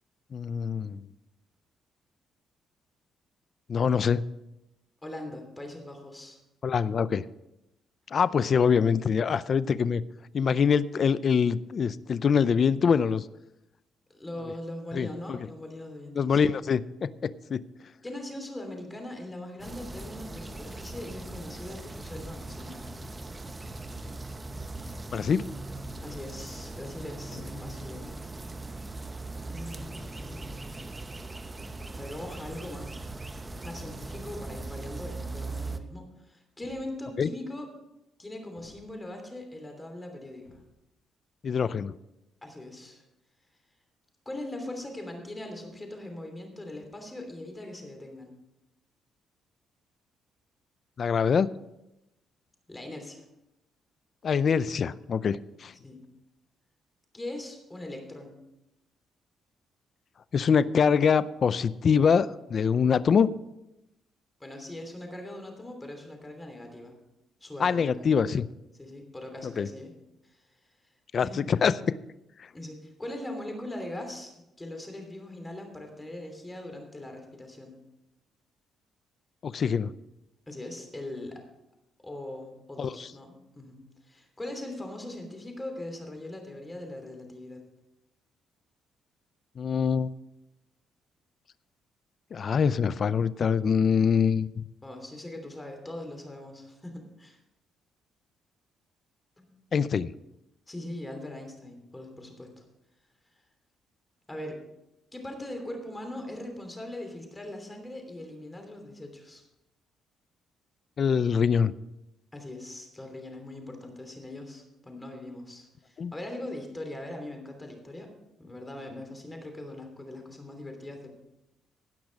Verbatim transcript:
Mm, no, no sé. Holanda, Países Bajos. Holanda, ok. Ah, pues sí, obviamente. ya Hasta ahorita que me imaginé el, el, el, este, el túnel de viento, bueno, los... Vale, Los, los molinos, sí, ok. ¿no? Los molinos de viento, Los sí. molinos, sí. Sí. ¿Qué nación sudamericana es la más grande en términos de superficie y es conocida por su selva nacional? Brasil. Así es, Brasil es, es fácil. A ver, vamos a algo más, más científico para ir variando y por lo menos lo mismo. ¿Qué elemento Ok. químico tiene como símbolo H en la tabla periódica? Hidrógeno. Así es. ¿Cuál es la fuerza que mantiene a los objetos en movimiento en el espacio y evita que se detengan? La gravedad. La inercia. La inercia. Ok. Sí. ¿Qué es un electrón? Es una carga positiva de un átomo. Bueno, sí, es una carga de un átomo, pero es una carga negativa. Ah, Suave. negativa, sí. Sí, sí, pero casi, Ok. casi. ¿eh? Casi, casi. Sí. ¿Cuál es la molécula de gas que los seres vivos inhalan para obtener energía durante la respiración? Oxígeno. Así es, el O, O O2, dos. ¿no? Ujú. ¿Cuál es el famoso científico que desarrolló la teoría de la relatividad? Mm, Ay, se me fue ahorita. Mm, Vamos, yo sé que tú sabes, todos lo sabemos. Einstein. Sí, sí, Albert Einstein, por, por supuesto. A ver, ¿qué parte del cuerpo humano es responsable de filtrar la sangre y eliminar los desechos? El riñón. Así es, los riñones muy importantes, sin ellos pues no vivimos. A ver, algo de historia, a ver, a mí me encanta la historia, de verdad me, me fascina, creo que es de las, de las cosas más divertidas de,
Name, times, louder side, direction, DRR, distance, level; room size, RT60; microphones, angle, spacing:
voice 1, 0.3-1.1 3.7-4.2 6.6-7.2 8.1-10.0 10.3-13.2 14.9-15.4 16.2-17.6 25.1-25.4 37.2-37.3 41.4-41.9 51.0-51.5 54.2-55.7 60.3-63.3 67.6-68.5 69.4-69.7 71.1-71.8 79.4-79.9 82.8-82.9 89.6-90.1 92.3-94.6 99.7-100.1 111.0-111.7 116.0-116.1, left 6 dB, 50° left, 17 dB, 0.5 m, -24 dB
voice 2, 5.0-6.4 14.1-16.5 18.0-22.9 26.0-28.1 29.5-30.8 32.0-33.0 33.6-37.7 38.2-40.6 42.4-43.0 44.2-48.4 52.7-53.2 55.8-56.0 57.1-58.4 64.4-67.0 67.4-68.1 68.8-69.9 70.2-70.6 71.2-71.9 72.5-77.7 80.5-81.4 82.0-87.6 94.8-97.4 99.4-99.5 100.7-102.6 104.3-104.6 105.1-109.4 112.3-118.1 118.4-121.1, left 1 dB, 15° left, 4 dB, 3.0 m, -41 dB
sound 1, 19.6-35.8, right 2 dB, 20° right, 0.8 m, -40 dB
sound 2, 27.3-27.9 28.7-28.8 29.6-29.7 30.0-30.3 31.5-31.6 31.8-31.9 32.1-32.2 33.8-34.3 36.6-37.3 38.5-39.2 40.4-40.8, left 3 dB, 75° left, 5.5 m, -52 dB
16.5 x 6.1 x 5.3 m, 0.91 s
cardioid pair, 90°, 0 cm